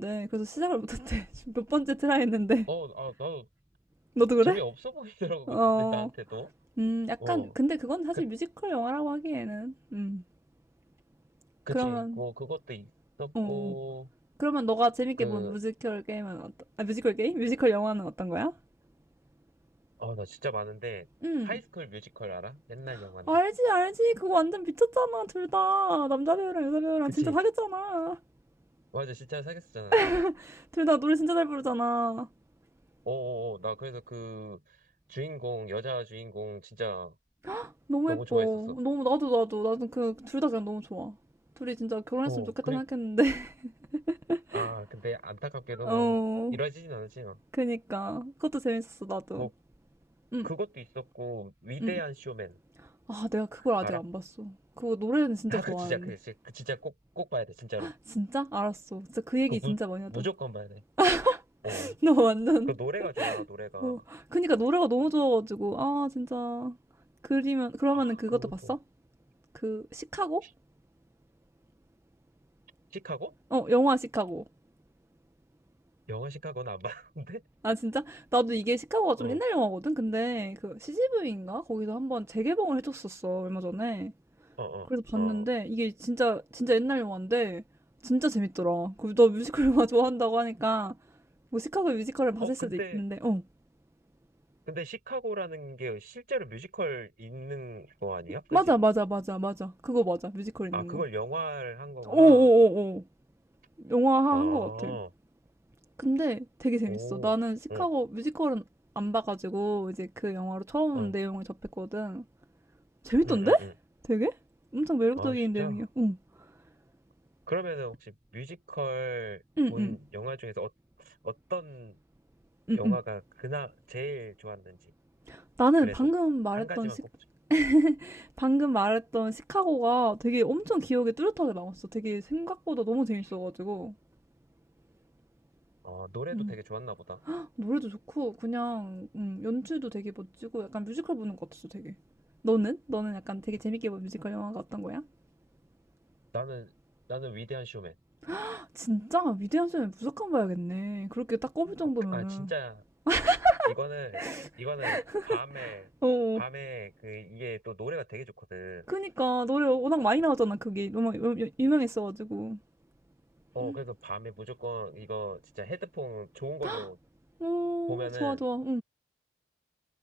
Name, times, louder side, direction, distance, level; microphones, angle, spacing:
voice 1, 0.0-2.7 4.2-4.6 5.5-6.1 6.8-10.2 11.7-12.2 13.3-13.7 14.4-16.5 16.8-18.5 21.2-21.5 22.9-28.2 29.9-32.3 37.4-41.1 41.6-44.7 45.8-46.6 47.5-49.5 50.3-50.5 51.8-51.9 53.1-56.0 57.8-60.2 61.0-62.7 63.2-63.4 63.8-66.8 67.2-68.8 69.6-70.4 73.5-74.4 77.6-84.1 84.9-87.6 88.0-91.0 91.5-93.4 98.5-101.0 102.0-103.0 103.8-105.0 106.0-108.6 109.0-111.5 111.8-112.2 113.0-113.7 114.1-114.4 114.7-116.2 119.6-120.0 122.7-123.0 125.3-126.9 127.5-133.9 136.3-136.5 137.3-141.9 142.4-145.0 148.2-152.5 153.1-153.7 154.1-154.5 154.8-155.7 156.0-156.4 158.9-162.6 163.6-163.8 166.6-166.8 167.4-168.8, right 1 dB, 15° right, 0.6 m, -28 dB
voice 2, 2.7-3.5 4.4-6.5 7.2-7.5 8.1-8.3 11.7-12.9 13.2-14.1 15.2-15.5 20.0-21.1 21.4-23.3 27.0-27.4 28.9-30.0 33.1-34.6 35.1-37.1 38.1-38.5 42.3-42.8 44.5-46.2 46.5-47.4 49.4-49.5 50.4-52.6 53.8-54.0 55.5-57.9 59.5-59.8 60.1-60.8 61.6-62.0 62.7-64.0 67.9-68.7 72.9-73.3 76.1-77.4 79.2-79.4 84.6-84.9 85.1-85.5 92.4-93.0 94.7-98.6 100.7-102.4 104.3-105.1 106.9-107.3 107.7-107.9 110.9-111.1 113.2-113.7 115.2-115.8 117.5-119.4 119.7-120.7 121.0-122.0 122.8-124.8 125.8-125.9 126.5-127.0 135.8-137.2 146.3-146.7 147.1-147.9 151.7-151.8 152.1-152.8 153.8-154.2 154.6-155.0 155.3-155.9 156.3-158.9 163.5-167.0 167.9-168.4, right 2 dB, 50° right, 4.4 m, -36 dB
head